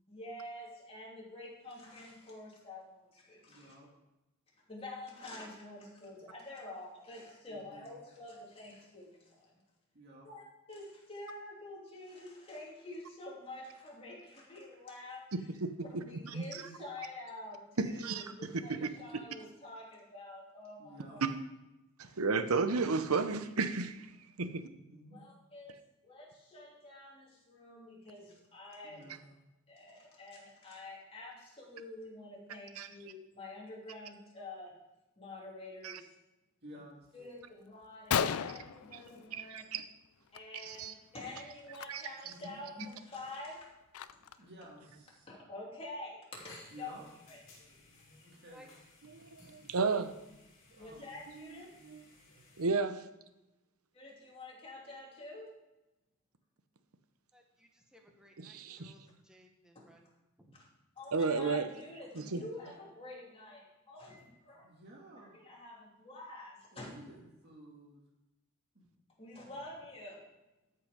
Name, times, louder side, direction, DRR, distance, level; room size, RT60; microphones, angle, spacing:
voice 1, 0.1-3.7 4.7-9.5 10.2-15.2 15.9-21.2 25.1-29.2 29.7-34.7 35.2-36.1 37.1-39.7 40.3-43.7 45.3-47.4 50.8-51.7 53.9-55.5 59.8-59.9 60.5-60.7 61.0-64.7 65.3-67.0 69.2-70.3, left 2 dB, 25° left, -3 dB, 2.9 m, -48 dB
voice 2, 3.5-3.9 7.5-7.9 9.9-10.3 20.8-21.2 24.5-25.2 28.8-29.3 36.6-37.1 42.2-42.6 44.4-45.3 46.7-47.0 48.2-48.7 50.8-51.2 64.6-65.4 66.7-68.0, right 1 dB, 50° right, -3 dB, 2.2 m, -54 dB
voice 3, 15.3-16.6 17.8-18.9 22.0-24.7 32.8-32.9 35.8-36.0 38.9-39.0 39.3-39.8 40.5-40.9 41.9-42.0 49.0-50.2 51.3-51.5 51.8-52.0 52.6-53.1 58.4-58.9 61.1-61.7 62.1-62.4, right 4 dB, 85° right, 10 dB, 0.8 m, -33 dB
Gunshot gunfire, 37.4-37.5 37.8-37.9 38.1-39.7 40.0-40.4 40.6-40.9 41.7-41.9 42.4-42.5 42.9-44.5, left 7 dB, 80° left, 0.4 m, -35 dB
sound 1, 46.3-52.7, left 3 dB, 60° left, 2.7 m, -60 dB
voice 4, 49.4-49.7 57.3-60.1 60.4-60.6, equal, 5° right, 1 dB, 1.3 m, -61 dB
13.5 x 5.7 x 5.2 m, 0.97 s
head